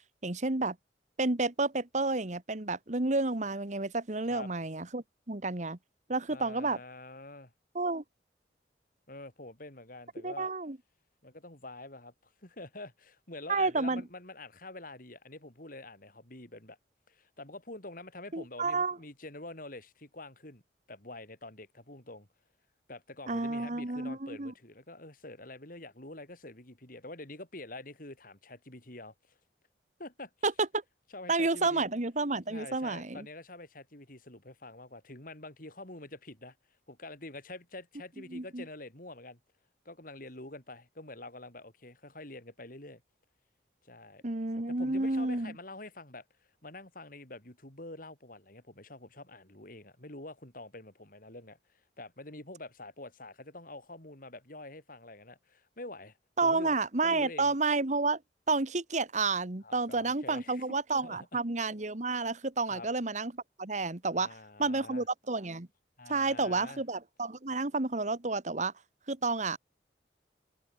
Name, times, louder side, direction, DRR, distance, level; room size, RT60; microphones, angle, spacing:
voice 1, 0.2-0.7 1.2-5.8 6.1-6.8 7.7-8.0 10.2-10.8 13.5-14.0 18.3-19.0 23.3-24.5 30.4-30.7 31.3-33.2 38.3-38.6 44.2-45.5 56.4-58.2 58.5-63.3 63.6-64.3 64.6-65.7 66.1-68.7 69.1-69.6, right 3 dB, 45° right, 1.6 m, -30 dB
voice 2, 6.3-7.5 9.1-10.5 11.2-16.8 17.1-20.6 20.9-22.3 22.9-29.4 30.0-30.3 31.1-31.9 32.5-36.5 36.9-39.4 39.8-43.0 43.8-44.2 44.7-46.2 46.6-56.7 57.0-57.5 59.6-61.4 62.7-62.9 64.1-65.0 66.0-66.8, left 2 dB, 50° left, 5.2 m, -47 dB
open air
head